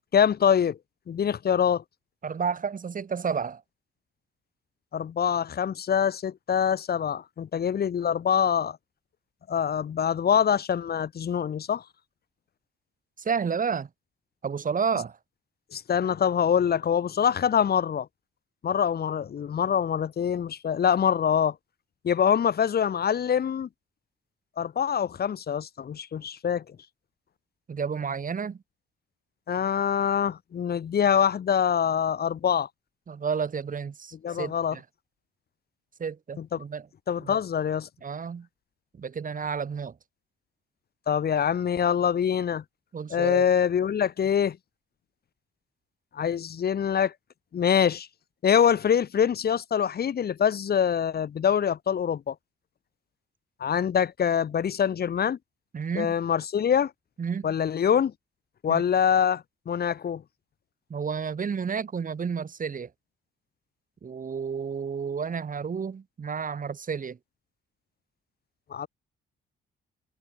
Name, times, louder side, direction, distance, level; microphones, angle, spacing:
voice 1, 0.1-0.8 1.1-1.8 4.9-8.8 9.5-11.8 15.7-18.1 18.6-21.5 22.0-23.7 24.6-26.6 29.5-32.7 34.2-34.8 36.4-36.6 37.1-37.9 41.1-42.6 43.1-44.6 46.1-47.1 47.5-48.1 48.4-52.3 53.6-55.4 55.9-56.9 57.4-58.1 58.6-60.2 68.7-68.9, left 8 dB, 50° left, 2.2 m, -24 dB
voice 2, 2.2-3.6 13.2-13.9 14.4-15.2 27.7-28.6 33.1-34.8 36.0-36.9 37.2-37.4 38.0-38.5 38.9-39.9 42.9-43.5 55.7-56.2 57.2-57.5 58.7-58.8 60.9-62.9 64.0-67.2, right 6 dB, 45° right, 6.8 m, -31 dB
cardioid pair, 90°, 20 cm